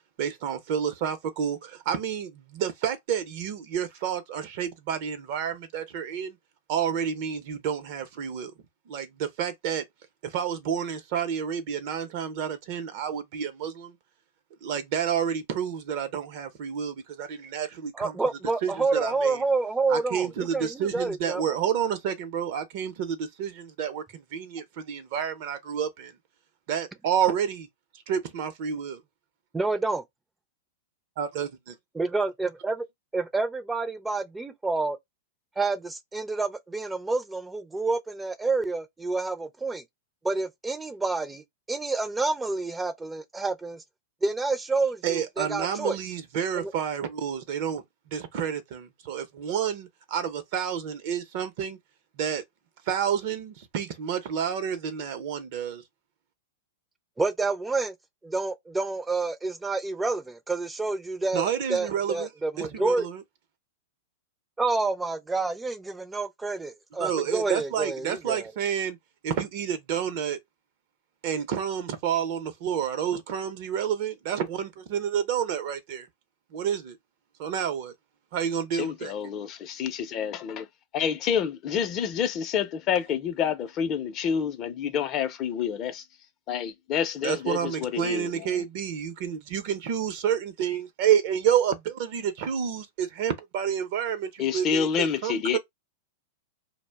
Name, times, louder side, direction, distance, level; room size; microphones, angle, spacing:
voice 1, 0.2-6.4 6.7-8.5 8.9-9.8 10.2-13.9 14.6-17.3 17.5-18.1 18.6-19.4 19.9-26.1 26.7-27.7 28.1-29.0 31.2-31.8 45.0-51.8 52.2-52.4 52.9-55.8 61.3-62.3 62.6-63.2 67.0-69.0 69.2-70.4 71.2-76.1 76.5-77.0 77.4-77.9 78.3-79.1 87.2-95.6, right 8 dB, 55° right, 0.7 m, -29 dB
voice 2, 17.9-21.4 29.5-30.0 31.9-32.8 33.1-35.0 35.6-39.8 40.2-41.4 41.7-43.8 44.2-46.0 46.6-46.7 57.2-57.9 58.2-63.1 64.6-68.5, right 3 dB, 10° right, 0.5 m, -28 dB
voice 3, 78.7-79.5 79.8-80.6 80.9-85.9 86.5-88.6 94.4-95.6, left 8 dB, 35° left, 0.6 m, -28 dB
2.4 x 2.1 x 3.4 m
hypercardioid pair, 125°, 0 cm